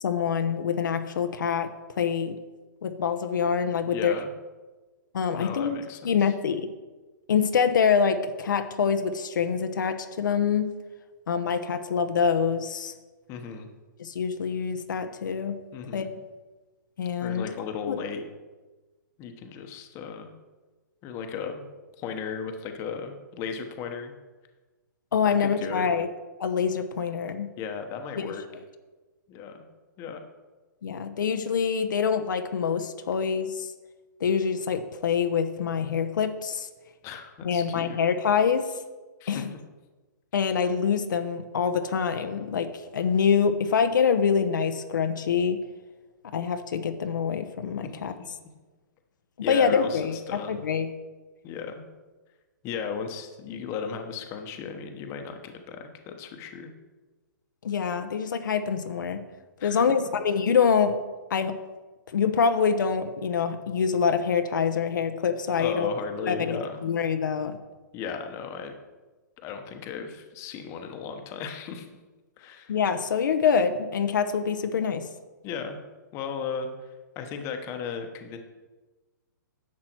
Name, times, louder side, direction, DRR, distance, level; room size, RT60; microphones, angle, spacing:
voice 1, 0.0-1.7 2.0-2.3 2.8-4.1 5.1-5.8 6.0-6.7 7.3-10.7 11.3-12.9 14.0-15.6 15.9-16.1 17.0-17.5 17.9-18.0 25.1-26.1 26.4-27.5 30.8-33.7 34.2-36.7 37.4-38.6 39.3-39.5 40.3-42.7 42.9-45.6 46.3-48.1 49.5-50.1 50.5-50.9 57.6-59.2 59.6-61.0 61.3-61.5 62.1-65.9 66.2-67.6 72.7-75.0, left 6 dB, 75° left, 7 dB, 0.9 m, -25 dB
voice 2, 3.8-4.3 5.3-6.3 13.3-13.7 15.7-16.1 17.2-18.2 19.2-20.3 21.0-21.7 21.9-24.1 25.2-25.9 27.6-28.4 29.3-29.7 30.0-30.2 37.0-38.0 39.2-39.4 40.4-40.5 48.0-48.3 49.4-50.6 51.4-51.9 52.6-56.7 59.6-59.9 65.6-66.8 67.9-68.7 69.4-71.9 72.4-72.7 75.4-75.8 76.1-78.4, left 6 dB, 25° left, 5 dB, 1.1 m, -35 dB
10.5 x 7.5 x 4.6 m, 1.2 s
hypercardioid pair, 145°, 11 cm